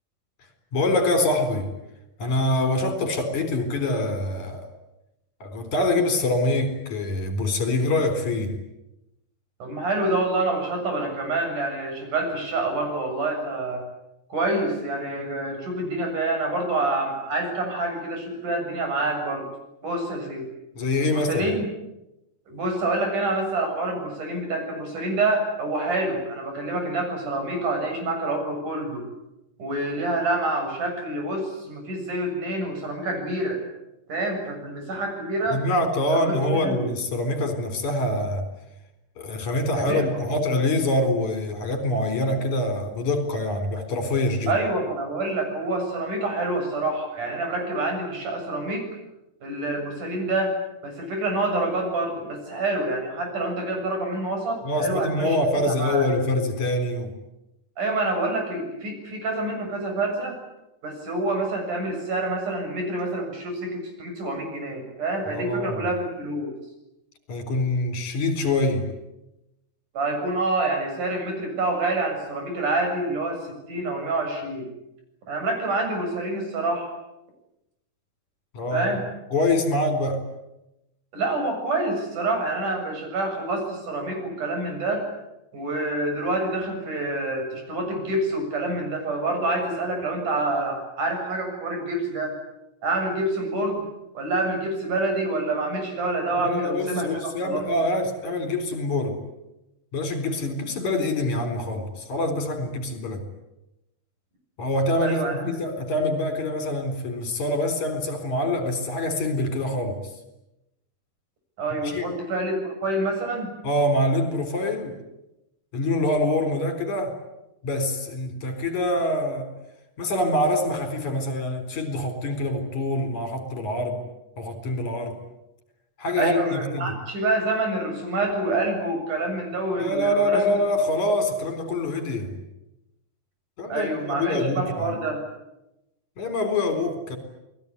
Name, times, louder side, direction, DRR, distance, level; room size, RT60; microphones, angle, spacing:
voice 1, 0.7-1.7 2.2-4.7 5.4-8.6 20.8-21.5 35.5-38.5 39.2-44.6 54.6-57.1 65.3-65.8 67.3-68.9 78.5-78.9 79.3-80.2 96.4-99.2 99.9-103.3 104.6-110.0 111.8-112.1 113.6-115.0 115.7-117.1 117.6-119.5 120.0-124.0 124.4-125.2 126.0-126.9 129.8-132.4 133.6-135.0 136.2-137.2, left 1 dB, 70° left, 8 dB, 5.6 m, -25 dB
voice 2, 9.6-13.8 14.3-19.5 19.8-20.5 21.0-21.6 22.5-29.1 29.6-33.6 34.1-35.6 36.1-36.9 39.7-40.2 44.5-48.9 49.4-56.1 57.8-60.4 60.8-66.5 69.9-74.7 75.3-76.9 78.7-79.0 81.1-85.1 85.5-92.4 92.8-93.9 94.2-97.7 105.0-105.6 111.6-113.5 126.2-130.6 133.7-135.2, right 2 dB, 85° right, 4 dB, 8.8 m, -27 dB
28.5 x 20.5 x 9.9 m, 0.92 s
omnidirectional pair, 3.5 m